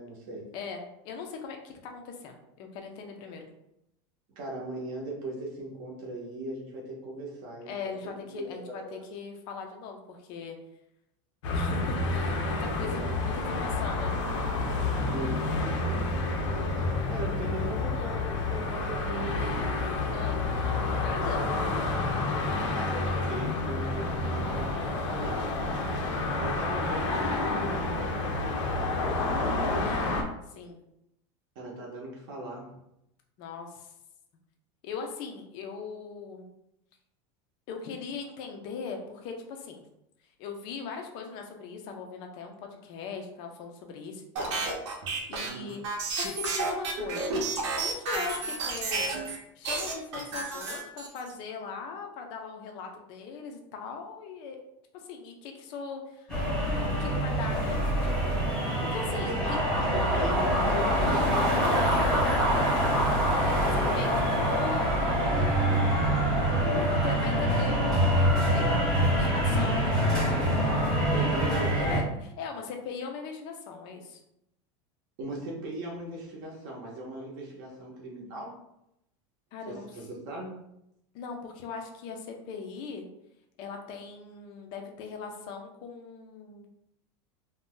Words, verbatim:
Não sei. É, eu não sei como é que, que tá acontecendo. Eu quero entender primeiro. Cara, amanhã, depois desse encontro aí, a gente vai ter que conversar, hein? É, a gente vai ter que, a gente vai ter que falar de novo, porque muita coisa, muita informação, né? Cara, eu tenho Sim. Cara, tá dando o que falar. Nossa. Eu, assim, eu. Eu queria entender, porque, tipo assim, eu vi várias coisas, né, sobre isso, tava ouvindo até um podcast, tava falando sobre isso. E. Só que tem uma coisa. Quem que é que chama de influenciador pra fazer lá, pra dar lá o relato deles e tal, e, tipo assim, e o que que isso. O que que vai dar? Porque, assim, C P I é uma investigação, é isso? Uma C P I é uma investigação, mas é uma investigação criminal? Cara, eu não Você sabe? Não, porque eu acho que a C P I, ela tem, deve ter relação com,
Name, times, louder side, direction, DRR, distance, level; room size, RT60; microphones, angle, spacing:
voice 1, 0.0-0.5 4.4-7.7 8.3-9.0 12.8-13.2 15.1-16.0 16.7-19.8 21.2-21.4 22.7-24.7 25.1-25.5 26.4-28.1 28.4-29.9 31.6-32.7 45.4-45.7 59.1-61.6 71.1-71.8 75.2-78.5 79.7-80.5, right 1 dB, 45° right, -3 dB, 0.7 m, -38 dB
voice 2, 0.5-3.5 7.7-10.6 11.5-14.1 20.1-20.5 21.0-21.4 29.8-30.2 30.5-30.8 33.4-33.9 34.8-36.5 37.7-39.8 40.4-44.6 45.3-45.8 46.2-47.4 47.7-49.1 49.6-54.6 54.9-56.3 56.9-58.4 58.8-59.6 61.5-62.7 63.4-64.9 66.9-68.0 68.5-68.7 69.0-70.0 71.3-74.2 79.5-79.9 81.1-83.0 83.6-86.7, left 5 dB, 30° left, 3 dB, 0.4 m, -39 dB
sound 1, 11.4-30.2, left 3 dB, 85° left, 0.6 m, -29 dB
sound 2, 44.4-49.4 49.6-51.3, right 3 dB, 75° right, 0.8 m, -31 dB
sound 3, 56.3-72.0, equal, 5° left, 0.7 m, -25 dB
2.5 x 2.1 x 3.6 m, 0.82 s
supercardioid pair, 180°, 15 cm